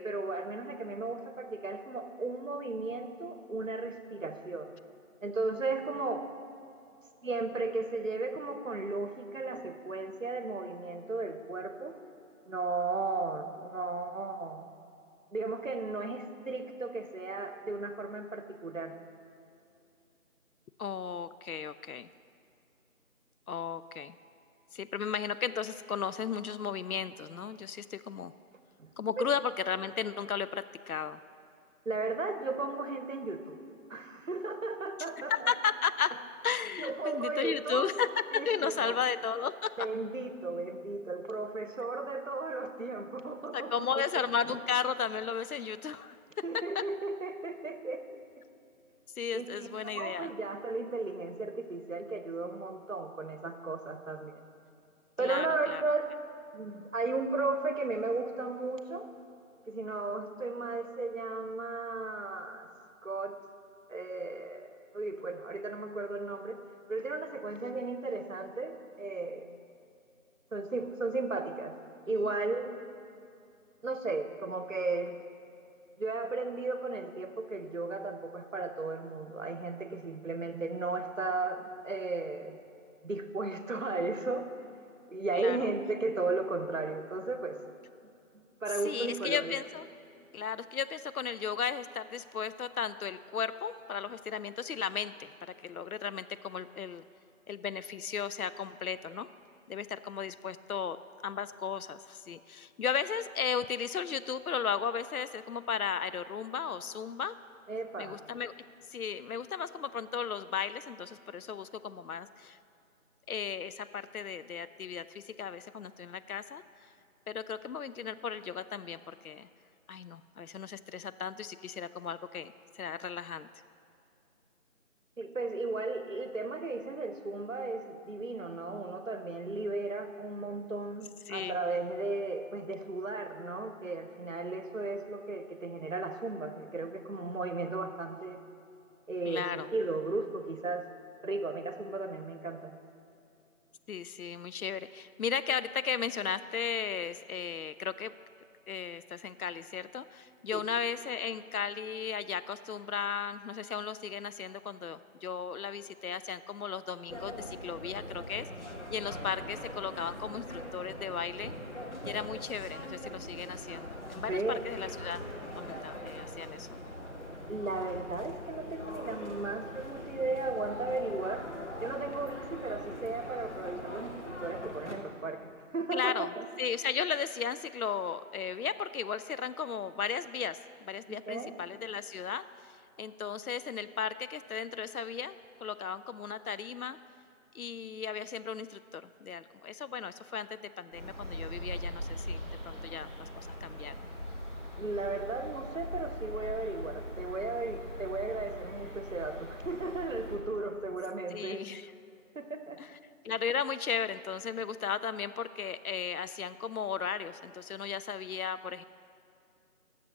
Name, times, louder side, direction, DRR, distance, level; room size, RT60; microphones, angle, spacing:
voice 1, 0.0-4.7 5.2-6.2 7.2-12.0 12.5-14.7 15.3-19.0 28.8-29.3 31.9-33.6 33.9-35.5 36.8-38.0 38.3-39.0 39.8-43.9 44.5-44.6 46.4-48.2 49.3-54.4 55.2-56.1 56.5-59.1 59.7-62.7 63.0-63.4 63.9-66.6 66.9-69.6 70.5-71.8 72.1-72.8 73.8-75.2 76.0-82.6 83.0-84.5 85.1-87.6 88.3-89.5 107.7-108.2 125.2-138.4 139.1-140.9 141.2-142.8 150.5-150.6 164.0-164.6 167.5-171.5 171.8-176.5 181.1-181.5 194.8-201.6 202.3-202.8, right 3 dB, 60° right, 8 dB, 0.8 m, -35 dB
voice 2, 20.8-22.1 23.5-24.2 24.7-28.3 29.0-31.2 35.3-36.1 36.4-38.1 38.3-39.9 43.5-46.2 46.7-46.8 49.2-50.3 55.2-55.8 85.3-85.6 88.8-89.8 90.3-97.0 97.5-99.3 99.7-101.0 101.2-107.4 108.0-108.5 108.9-112.6 113.3-116.6 117.3-119.5 119.9-123.5 131.3-131.6 139.3-139.7 143.9-148.1 148.7-161.5 162.0-165.2 165.5-166.8 175.9-176.3 176.6-187.0 187.5-194.1 201.3-201.9 202.8-203.0 203.2-208.8, left 7 dB, 80° left, 14 dB, 0.5 m, -35 dB
sound 1, 157.1-174.9, left 1 dB, 55° left, 1.3 m, -42 dB
sound 2, 190.9-200.4, left 1 dB, 35° left, 1.7 m, -40 dB
8.2 x 6.8 x 7.2 m, 2.6 s
figure-of-eight pair, 175°, 43 cm